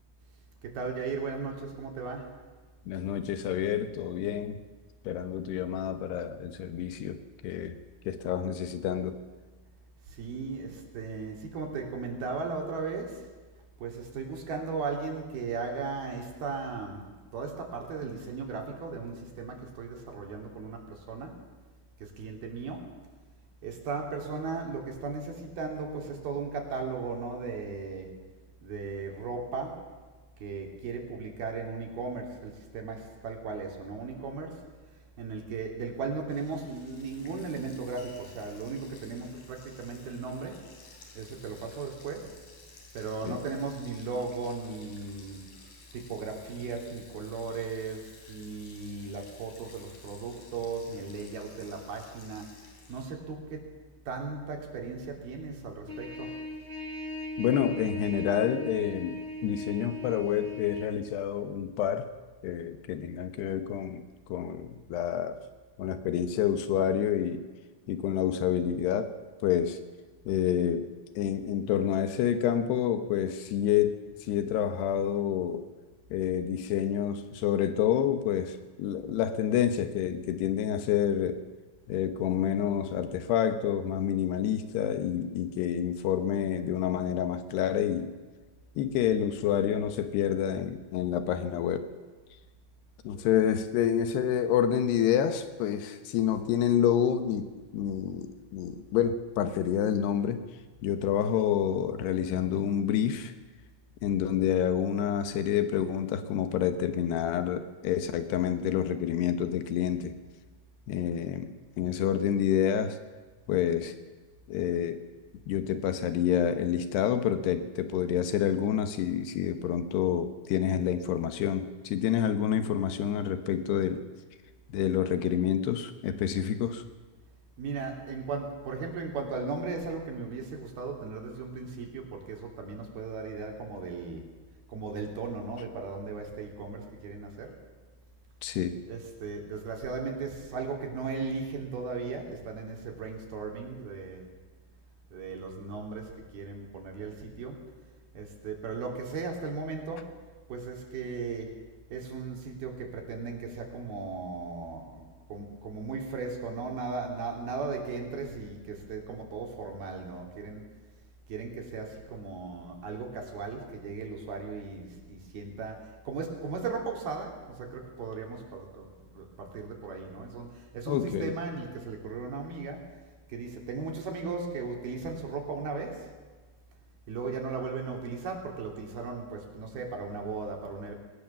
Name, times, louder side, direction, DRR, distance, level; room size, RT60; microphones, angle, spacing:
voice 1, 0.6-2.4 10.1-13.3 13.8-21.4 22.0-22.9 23.6-28.1 28.6-29.9 30.4-34.6 35.2-40.7 41.1-42.4 42.9-45.4 45.9-53.7 54.1-56.3 127.6-134.2 134.7-137.6 138.9-144.3 145.1-147.7 148.1-150.1 150.5-151.6 151.9-160.6 161.3-172.9 173.3-176.1 177.1-181.0, right 4 dB, 70° right, 2 dB, 4.9 m, -37 dB
voice 2, 2.9-4.6 5.0-7.2 7.4-7.8 8.0-9.2 43.2-43.4 57.4-62.1 62.4-65.4 65.8-67.4 67.9-69.1 69.4-69.8 70.3-70.9 71.2-74.0 74.3-75.7 76.1-81.4 81.9-88.1 88.8-91.9 93.0-97.5 97.7-100.4 100.8-103.3 104.0-110.2 110.9-113.0 113.5-113.9 114.5-115.0 115.5-124.0 124.7-126.8 138.4-138.7 170.9-171.3, left 9 dB, 85° left, 10 dB, 3.4 m, -28 dB
Sink (filling or washing), 36.3-53.0, left 4 dB, 65° left, 5.0 m, -54 dB
Trumpet, 55.9-60.9, left 2 dB, 15° right, 5.2 m, -38 dB
21.5 x 18.5 x 7.3 m, 1.3 s
omnidirectional pair, 4.6 m